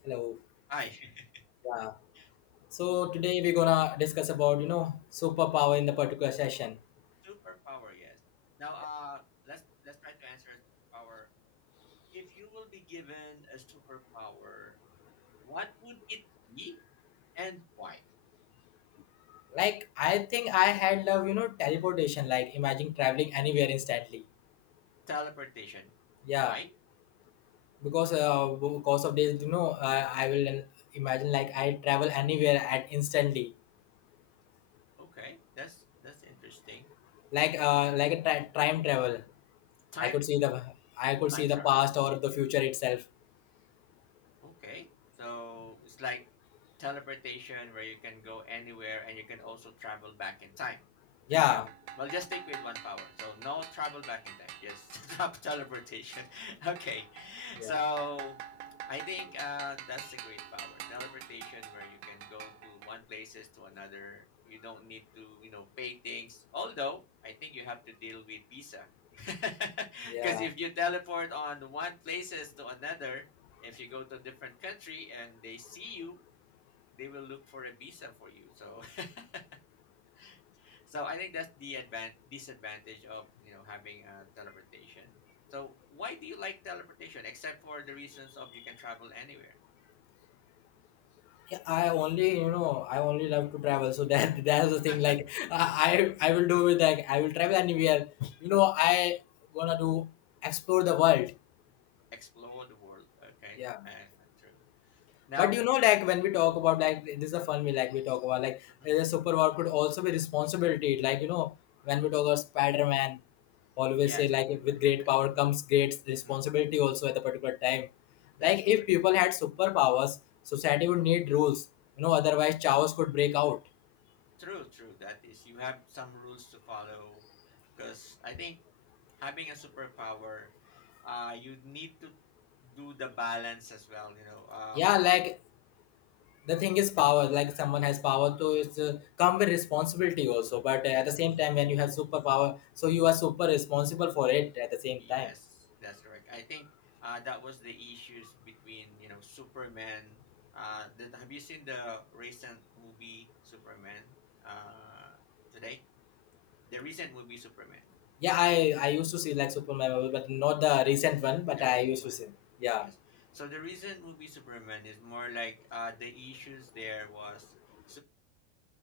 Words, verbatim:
Hello. Hi. Yeah. So today we're gonna discuss about you know superpower in the particular session. Superpower, yes. Now, uh, let's let's try to answer a superpower. If you will be given a superpower, what would it be and why? Like I think I had love you know teleportation. Like imagine traveling anywhere instantly. Teleportation. Yeah, Why? because uh, because of this you know uh, I will imagine like I travel anywhere at instantly. Okay, that's that's interesting. Like uh like a tra- time travel. I could Time see the I could see time the travel. past or the future itself. Okay, so it's like teleportation where you can go anywhere and you can also travel back in time. Yeah. Well, just stick with one power. So no travel back in time. Just teleportation. Okay. Yeah. So I think uh, that's a great power. Teleportation where you can go to one places to another. You don't need to, you know, pay things. Although I think you have to deal with visa. Because Yeah. if you teleport on one places to another, if you go to a different country and they see you, they will look for a visa for you. So so I think that's the advan- disadvantage of you know having uh, teleportation. So why do you like teleportation except for the reasons of you can travel anywhere? Yeah, I only you know I only love to travel, so that that's the thing. Like I I I will do with like I will travel anywhere. You know I gonna do explore the world. Explore the world. Okay, Yeah, uh, true. but you Now, know like when we talk about like this is a fun way like we talk about like the superpower could also be responsibility. Like you know when we talk about Spider Man, always say yes. like with great power comes great Mhm. responsibility also at the particular time. That's Like if true. people had superpowers, society would need rules. You know otherwise chaos could break out. True, true. That is, you have some rules to follow because I think having a superpower, uh, you need to do the balance as well. You know, Yeah, um, like the thing is power. Like someone has power to it's uh, come with responsibility also. But uh, at the same time, when you have superpower, so you are super responsible for it at the same time. yes, that's correct. I think uh, that was the issues between you know Superman. Uh, the, have you seen the recent movie Superman? Uh, today, the recent movie Superman, Yeah, I I used to see like Superman, but not the recent one. But the I recent used to one. see. Yeah, Yes. So the recent movie Superman is more like uh, the issues there was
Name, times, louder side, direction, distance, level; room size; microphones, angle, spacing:
voice 1, 0.0-0.4 1.6-1.9 2.8-6.8 19.5-24.2 26.3-26.6 27.8-30.7 30.9-33.5 37.3-39.2 40.0-43.0 51.3-51.6 57.6-57.7 70.1-70.4 91.5-99.2 99.5-100.1 100.4-101.3 103.6-103.9 105.4-108.6 108.8-111.5 111.9-113.2 113.8-117.9 118.4-120.2 120.5-121.6 122.0-123.6 134.8-135.4 136.5-145.3 158.2-162.3 162.6-162.9, left 16 dB, 75° left, 0.6 m, -28 dB
voice 2, 0.7-1.3 2.1-2.3 7.2-8.2 8.6-10.6 10.9-11.3 12.1-14.7 15.4-16.2 16.5-16.7 17.3-18.0 25.1-25.9 26.3-26.7 35.0-36.9 39.9-40.2 41.3-41.8 44.4-44.9 45.2-46.2 46.8-50.8 51.3-51.6 52.0-58.4 58.9-68.9 69.1-73.2 73.6-76.2 77.0-79.4 80.2-85.1 85.5-89.5 91.6-91.7 94.9-95.2 102.2-103.6 103.8-104.1 104.4-104.6 105.3-105.6 108.8-108.9 114.0-114.3 116.2-116.4 118.4-118.8 124.4-127.2 127.8-128.6 129.2-132.1 132.6-134.8 140.8-141.1 145.0-145.5 145.8-146.6 147.0-150.2 150.5-154.1 154.4-155.2 155.5-155.8 156.7-157.8 161.6-162.2 162.8-167.5 167.9-168.0, left 4 dB, 35° left, 2.6 m, -42 dB
sound 1, 51.5-56.5 56.8-63.0, right 12 dB, 70° right, 1.0 m, -47 dB
6.4 x 4.3 x 5.8 m
supercardioid pair, 120°, 33 cm